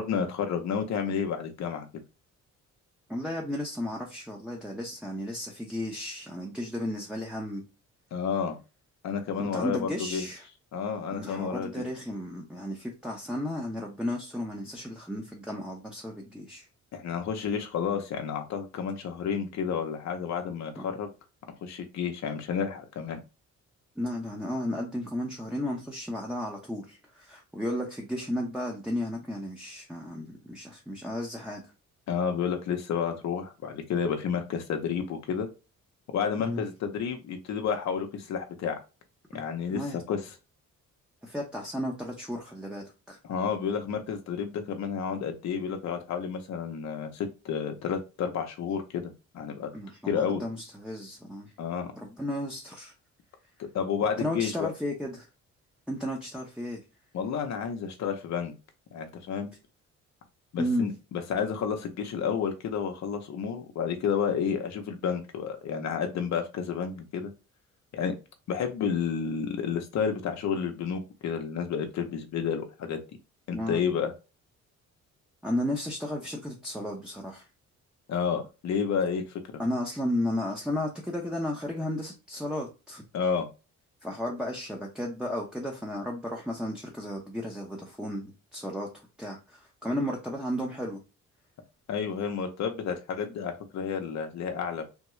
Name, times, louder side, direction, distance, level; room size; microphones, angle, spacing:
voice 1, 0.0-1.9 8.1-8.6 9.0-10.3 10.7-11.8 16.9-21.1 21.6-23.2 32.1-35.5 36.1-38.8 39.3-40.2 43.2-49.7 50.1-50.5 51.6-51.9 53.6-54.7 57.1-58.5 58.9-59.5 60.5-67.3 67.9-68.1 68.5-73.0 73.5-74.1 78.1-79.4 83.1-83.5 91.9-94.8, left 7 dB, 65° left, 0.7 m, -30 dB
voice 2, 3.1-7.6 9.4-10.4 11.1-16.7 20.8-20.9 24.0-31.6 36.4-36.6 39.3-39.4 39.7-40.0 41.2-43.2 49.7-51.5 52.0-52.9 54.2-55.3 55.9-56.8 60.6-60.9 73.5-73.8 75.4-77.4 79.6-83.0 84.0-88.9 89.2-91.0, left 1 dB, 5° right, 0.7 m, -34 dB
3.5 x 2.2 x 3.1 m
cardioid pair, 90°, 30 cm